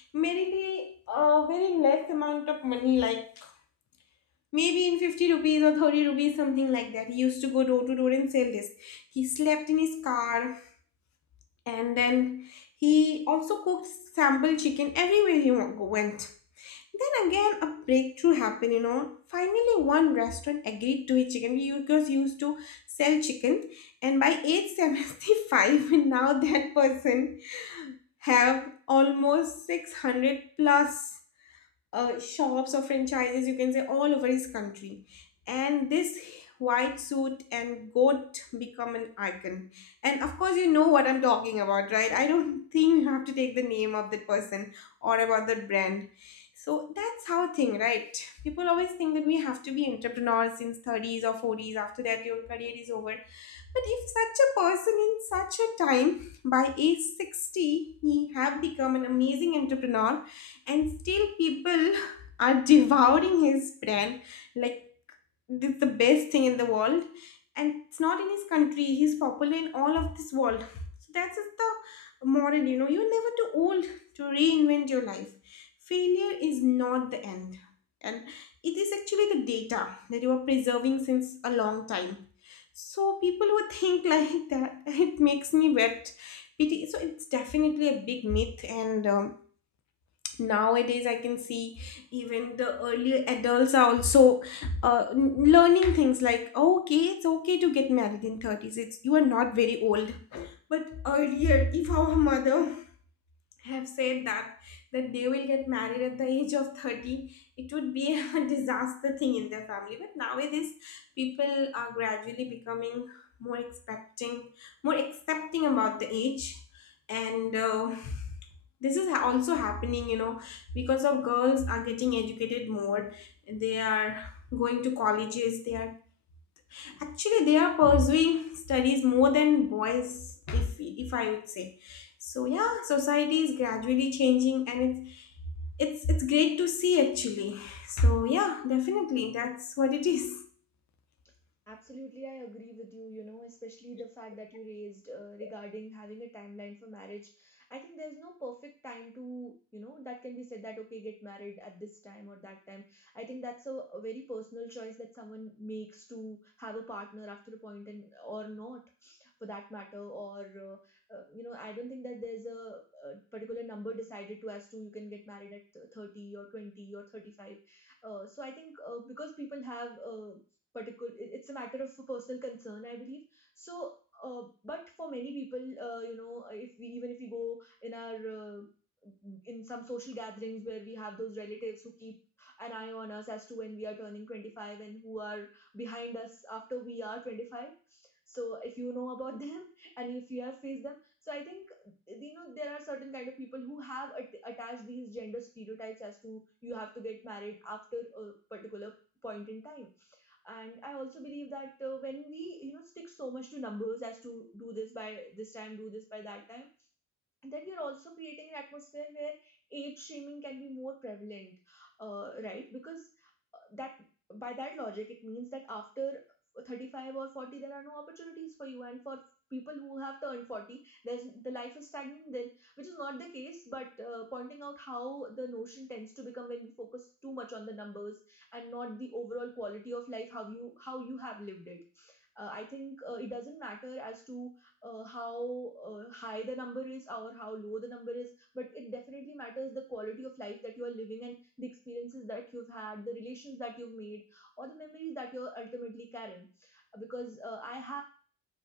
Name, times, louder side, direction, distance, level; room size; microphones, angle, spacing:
voice 1, 0.1-3.5 4.5-10.7 11.7-16.3 16.6-27.9 28.2-31.0 31.9-35.2 35.5-64.9 65.5-70.8 71.1-77.6 78.0-82.2 82.5-89.4 90.4-102.9 103.6-116.6 117.1-118.2 118.8-126.0 126.7-135.2 135.8-140.4, left 8 dB, 45° left, 0.5 m, -27 dB
voice 2, 141.7-148.5 148.8-170.4 170.7-178.7 179.0-188.0 188.3-191.0 191.2-198.9 199.2-199.9 200.2-206.7 207.4-213.9 214.3-216.2 216.5-219.2 219.5-238.3 238.5-248.0, right 1 dB, 5° left, 0.9 m, -42 dB
2.7 x 2.3 x 2.3 m
hypercardioid pair, 40°, 41 cm